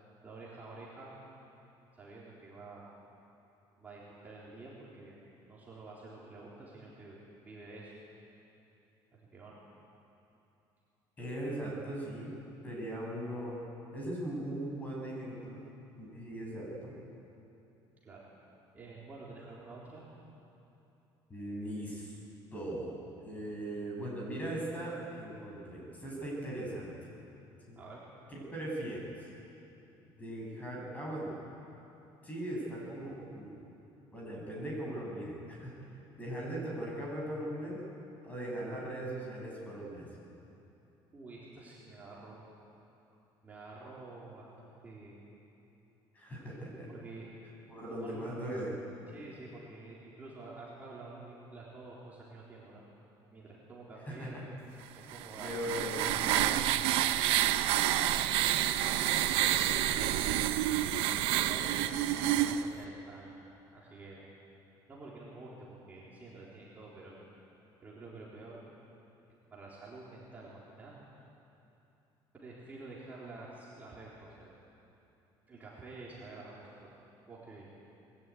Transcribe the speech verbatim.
la oreja a oreja, sabiendo que va, va a disfrutar el día porque no solo va a hacer lo que le gusta, sino que vive de eso. Así que bueno, Exacto, sí, sería uno, ese es un, un buen ejemplo, y es cierto. claro. Eh, bueno, ¿tenés alguna otra? Listo. Eh, bueno, mira esta que encontré. Esta está interesante. ¿Sí? A ver. ¿Qué prefieres? Dejar. Ah, bueno, sí, está como, como. Bueno, depende de cómo lo miren. ¿Dejar de tomar café por un mes o dejar las redes sociales por un mes? Uy, esta sí me agarró. Me agarró bastante difícil porque, Por donde bueno, más duele. sí, sí, porque incluso ha- ha- hago la uni- las dos cosas al mismo tiempo, ¿no? Mientras que tomo café, me pongo a, Pero, a revisar Instagram. Así que, no porque no me guste, porque sí, entretiene y todo, pero, pero creo que lo peor, para la salud mental más que nada, prefiero dejar las, las redes sociales. El café es sagrado, así que, ¿vos qué dirías?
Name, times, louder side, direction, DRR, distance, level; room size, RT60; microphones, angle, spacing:
voice 1, 0.2-1.1 1.9-2.9 3.8-5.2 5.5-7.2 7.4-7.9 9.1-9.6 18.0-18.2 18.7-20.0 27.8-28.0 41.1-42.5 43.4-45.2 46.9-47.3 47.9-48.1 49.1-52.9 53.3-54.5 54.9-55.6 56.0-57.1 57.9-58.4 59.4-60.6 61.0-63.3 63.7-64.2 64.9-67.2 67.8-68.6 69.5-71.0 72.3-74.5 75.5-76.9 77.3-77.7, right 3 dB, 15° right, -6 dB, 3.8 m, -49 dB
voice 2, 11.2-12.3 12.6-13.6 13.9-15.6 16.0-16.9 21.3-22.2 22.5-26.9 27.7-27.8 28.3-29.1 30.2-31.4 32.2-33.6 34.1-35.7 36.2-37.8 38.2-40.1 46.1-46.9 47.7-48.8 49.1-49.2 54.1-54.4 55.3-56.6, right 1 dB, 15° left, -3 dB, 6.9 m, -39 dB
sound 1, 55.1-62.6, right 12 dB, 75° right, 1.0 m, -29 dB
24.5 x 21.5 x 9.5 m, 2.9 s
cardioid pair, 175°, 10 cm